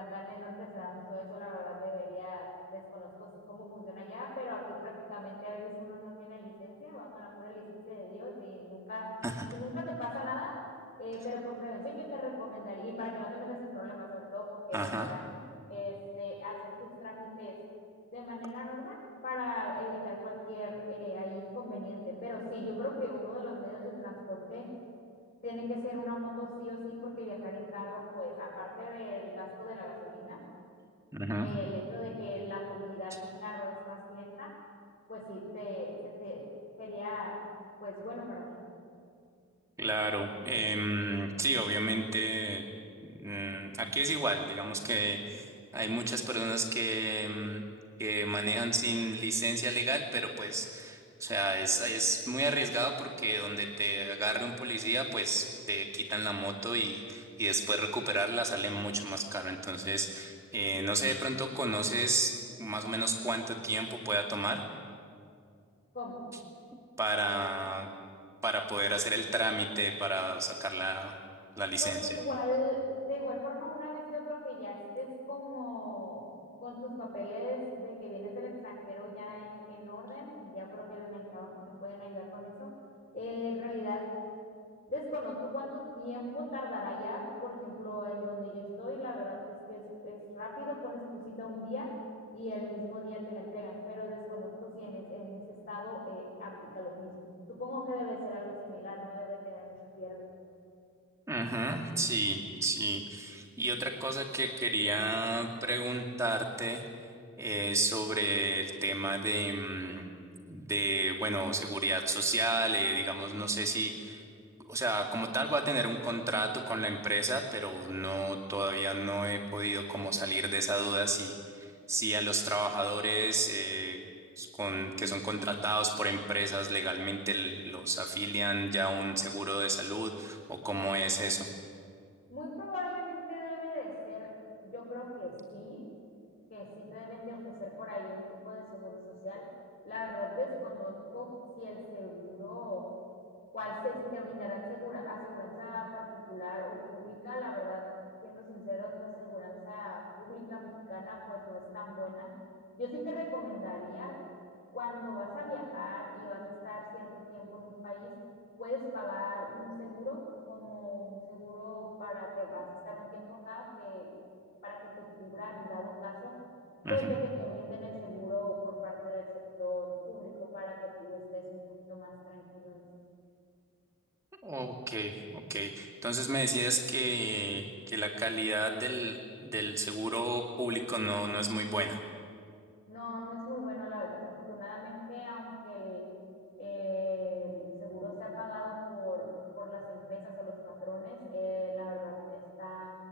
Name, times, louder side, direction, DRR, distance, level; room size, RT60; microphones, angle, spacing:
voice 1, 0.0-9.1 9.5-10.6 11.0-15.4 15.7-17.6 18.1-24.7 25.4-30.4 31.4-34.5 35.1-36.5 36.8-37.4 37.8-38.6 65.9-66.2 67.1-67.4 68.9-69.1 71.8-76.2 76.6-81.5 81.8-82.7 83.1-84.0 84.9-91.9 92.3-100.3 132.3-134.3 134.6-135.8 136.5-139.5 139.8-142.8 143.5-147.8 148.2-152.3 152.8-154.1 154.7-158.1 158.6-164.1 164.6-166.4 166.9-169.3 169.6-171.6 171.9-172.8 182.9-186.0 186.6-192.9, left 1 dB, 40° left, -6 dB, 5.3 m, -39 dB
voice 2, 14.7-15.1 31.1-31.5 39.8-42.6 43.2-45.5 45.7-47.6 48.0-64.6 67.0-67.9 68.4-71.1 71.6-72.1 101.3-106.8 107.4-110.0 110.4-114.2 114.7-124.0 124.4-131.5 166.8-167.2 174.4-182.0, right 2 dB, 15° right, 3 dB, 2.3 m, -32 dB
23.0 x 19.0 x 9.8 m, 2.3 s
head